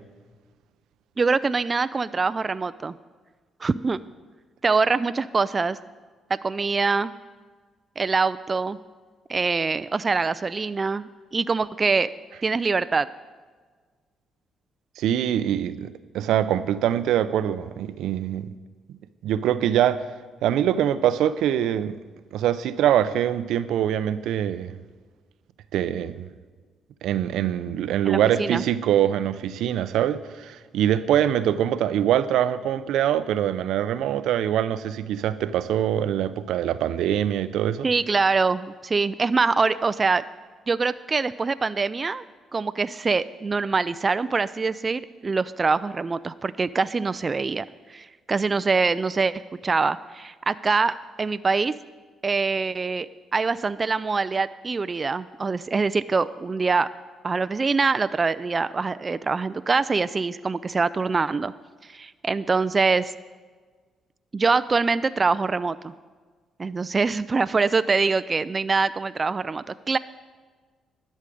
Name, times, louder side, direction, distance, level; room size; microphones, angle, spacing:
voice 1, 1.2-2.9 3.6-4.0 4.6-5.8 6.3-7.1 8.0-8.8 9.3-12.1 12.4-13.1 28.0-28.6 37.8-40.2 40.7-42.2 42.5-51.7 52.2-56.9 57.2-61.5 61.9-63.1 64.3-65.9 66.6-70.0, right 4 dB, 30° right, 0.4 m, -24 dB
voice 2, 15.0-18.5 19.2-20.1 20.4-22.0 22.3-24.7 25.7-26.3 27.0-37.9, right 10 dB, 80° right, 0.5 m, -24 dB
11.5 x 6.5 x 9.2 m
cardioid pair, 90°, 0 cm